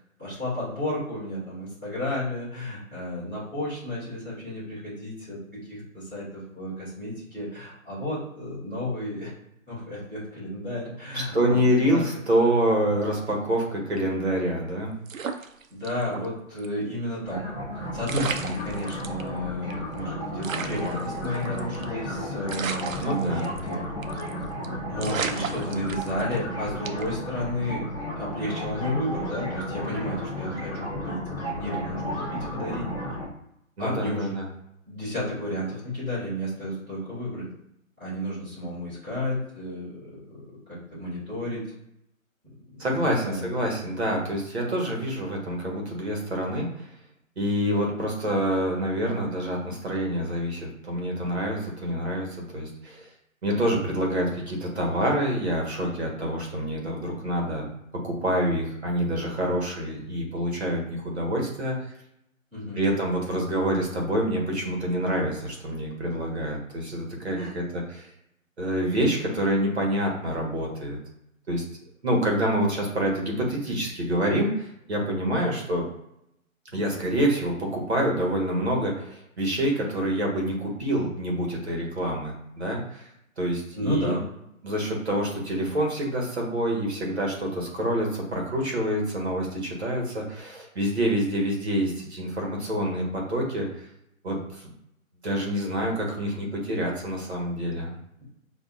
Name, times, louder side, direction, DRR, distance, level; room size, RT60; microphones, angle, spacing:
voice 1, 0.2-9.3 9.7-11.6 11.9-12.0 12.3-12.5 15.7-17.4 17.9-23.8 24.9-27.8 28.1-31.2 31.5-32.9 33.8-34.3 34.9-37.5 38.0-40.1 40.7-41.6 42.9-43.6 62.5-62.8 67.4-67.5 83.7-84.2, left 1 dB, 10° right, -16 dB, 1.4 m, -32 dB
voice 2, 11.1-15.0 23.0-23.5 33.8-34.5 42.8-46.9 47.4-52.3 52.5-53.1 53.4-57.7 58.0-61.9 62.7-68.1 68.6-71.0 71.5-71.6 72.0-75.8 76.7-83.1 83.4-84.2 84.6-93.8 94.2-94.6 95.2-97.9, equal, 50° right, 0 dB, 1.2 m, -27 dB
sound 1, 15.1-16.3 16.6-16.7 17.7-17.8 18.1-19.2 19.7-19.8 20.0-20.1 20.4-22.0 22.5-23.7 24.0-24.3 24.6-24.7 25.0-26.4 26.9-27.2, right 6 dB, 75° right, 0.5 m, -33 dB
sound 2, 17.2-33.2, equal, 15° left, 0.8 m, -33 dB
4.8 x 2.4 x 2.4 m, 0.78 s
hypercardioid pair, 175°, 41 cm